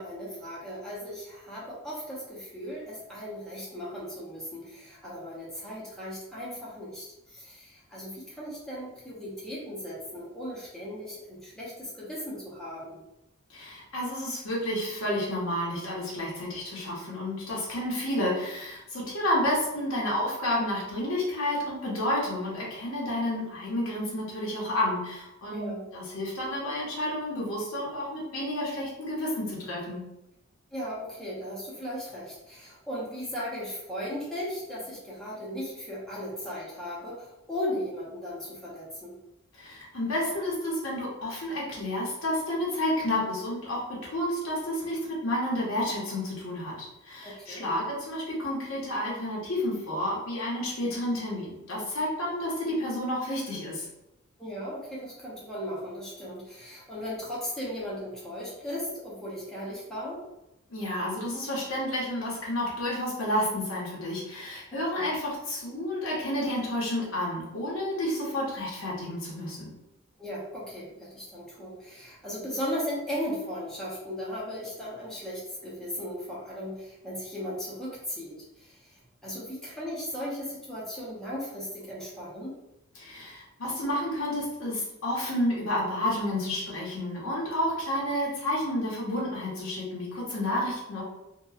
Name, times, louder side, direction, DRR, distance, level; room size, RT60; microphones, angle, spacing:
voice 1, 0.0-13.0 25.5-25.8 30.7-39.2 47.2-47.6 54.4-60.2 64.7-65.1 70.2-82.5, equal, 5° left, -8 dB, 0.7 m, -37 dB
voice 2, 13.5-30.0 39.6-53.8 60.7-69.7 82.9-91.0, left 1 dB, 80° left, -4 dB, 0.9 m, -30 dB
2.8 x 2.2 x 2.3 m, 0.90 s
head